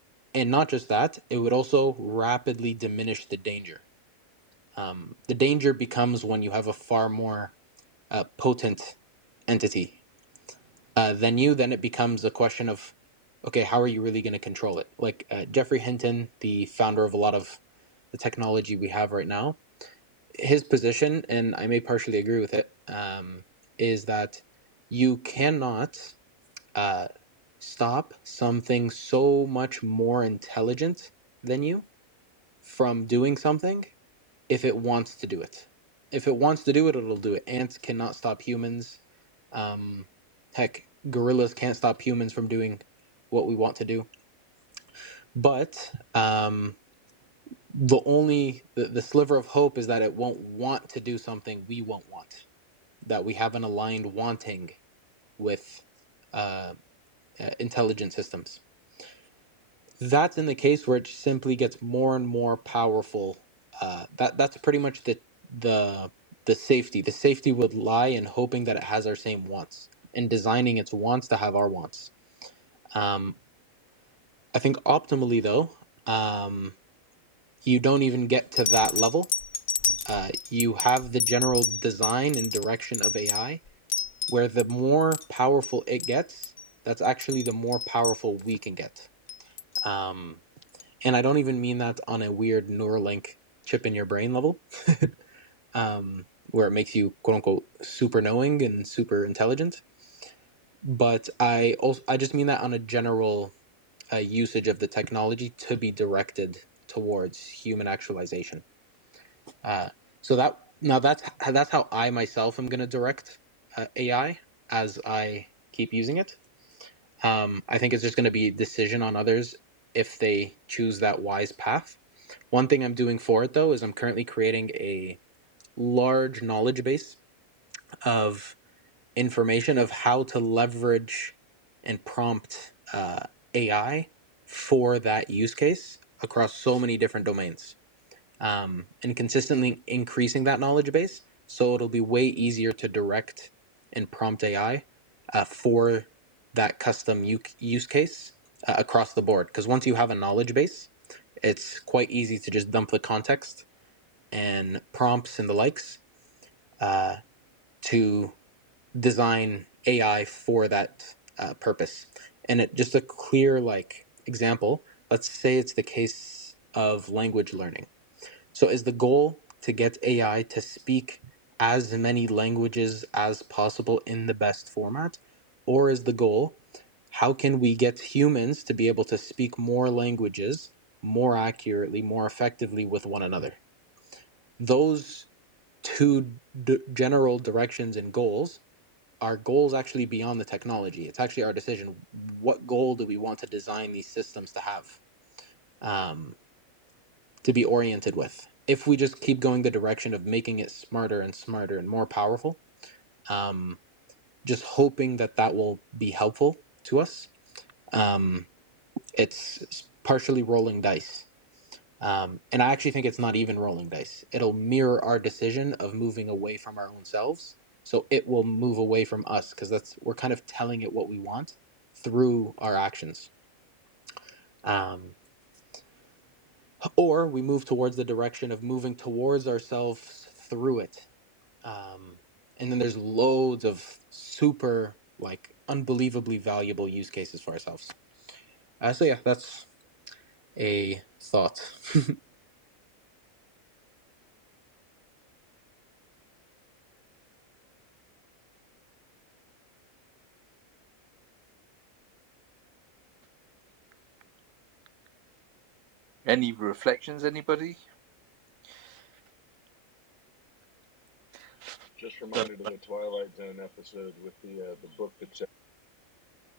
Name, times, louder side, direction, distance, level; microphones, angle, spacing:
voice 1, 0.3-3.8 4.7-7.5 8.1-8.9 9.5-9.9 11.0-12.9 13.4-17.6 18.2-19.5 19.8-19.9 20.3-23.4 23.8-24.3 24.9-26.1 26.7-27.1 27.6-31.1 31.4-31.9 32.7-33.9 34.5-35.6 36.1-39.0 39.5-40.0 40.5-42.8 43.3-44.1 44.9-46.7 47.7-52.4 53.1-54.7 55.4-55.8 56.3-56.8 57.4-58.6 59.0-59.1 60.0-63.4 63.7-65.2 65.5-66.1 66.5-69.9 70.1-72.1 72.4-72.5 72.9-73.3 74.5-75.7 76.1-76.7 77.6-79.3 80.0-83.6 84.3-86.5 86.8-89.1 89.8-90.3 91.0-93.3 93.7-95.1 95.7-96.2 96.5-99.8 100.2-100.3 100.8-103.5 104.1-106.6 106.9-108.6 109.6-109.9 110.2-113.4 113.7-114.4 114.7-115.5 115.7-116.3 116.8-116.9 117.2-119.6 119.9-121.9 122.3-125.2 125.8-127.1 128.0-128.5 129.2-131.3 131.9-133.3 133.5-134.1 134.5-137.7 138.4-141.2 141.5-143.5 143.9-144.8 145.3-146.0 146.5-148.3 148.6-153.5 154.3-156.0 156.8-157.2 157.8-158.3 158.9-164.8 165.1-167.8 168.2-171.2 171.6-175.1 175.7-176.5 177.1-180.7 181.0-183.6 184.1-184.2 184.6-185.2 185.8-188.6 189.2-194.8 195.8-196.3 197.4-202.6 202.8-202.9 203.2-203.8 204.4-206.6 206.8-207.3 207.9-208.4 209.1-211.2 212.0-217.5 217.9-221.5 222.0-223.3 224.2-224.3 224.6-225.1 226.8-231.0 231.6-232.1 232.6-234.9 235.2-235.4 235.7-237.9 238.3-238.4 238.8-239.6 240.6-242.2, right 4 dB, 40° right, 1.2 m, -26 dB
sound 1, 77.7-78.0 78.6-84.7 85.0-85.4 85.6-85.7 86.0-86.2 86.4-86.6 87.0-88.7 89.3-89.9 90.8-90.9, left 6 dB, 60° left, 1.7 m, -29 dB
voice 2, 256.2-257.8 258.7-259.0 261.3-261.8 262.3-262.4, right 13 dB, 75° right, 0.9 m, -29 dB
voice 3, 262.0-265.5, left 4 dB, 90° left, 5.9 m, -39 dB
omnidirectional pair, 1.4 m